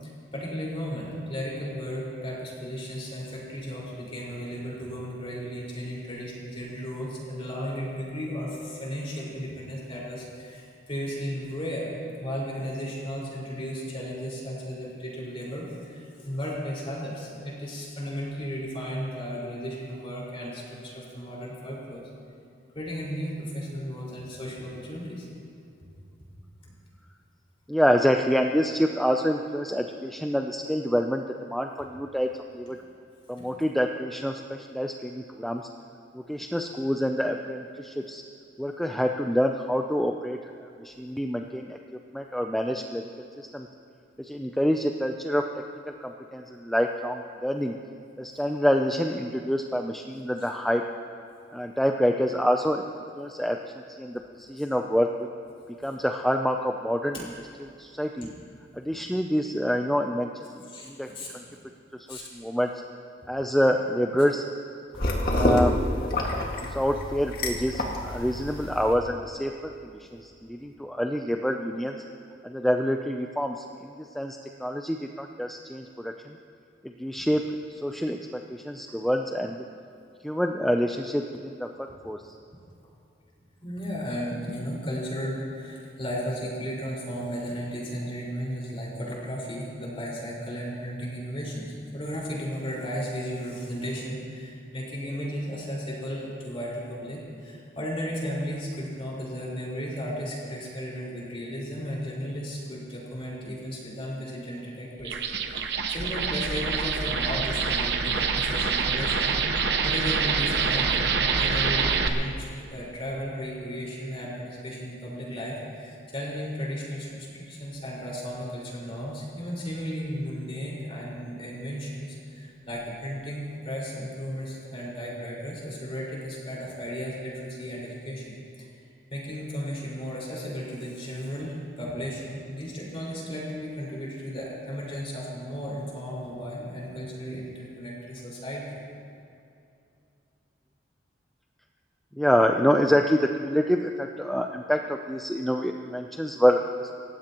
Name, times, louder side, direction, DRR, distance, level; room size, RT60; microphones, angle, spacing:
voice 1, 0.0-11.9 12.2-22.1 22.7-25.3 26.6-26.7 58.2-58.3 58.9-59.0 60.7-61.3 62.1-62.2 83.6-128.3 128.6-128.8 129.1-138.8, equal, 30° left, -4 dB, 5.1 m, -35 dB
voice 2, 27.7-32.8 33.3-35.7 36.1-38.2 38.6-41.8 42.1-43.0 43.4-43.7 44.2-45.4 45.9-47.8 48.2-50.8 51.5-52.8 53.2-53.7 54.0-55.1 55.8-57.3 57.6-58.3 58.8-61.4 62.1-62.8 63.3-64.4 65.3-65.8 66.7-72.0 72.4-76.4 76.8-77.4 77.7-79.6 80.2-82.3 142.1-146.9, equal, ahead, 2 dB, 0.5 m, -27 dB
sound 1, 64.9-68.9, left 1 dB, 55° left, 2.0 m, -27 dB
sound 2, 105.0-112.1, right 5 dB, 65° right, 1.0 m, -26 dB
28.5 x 15.0 x 3.0 m, 2.5 s
head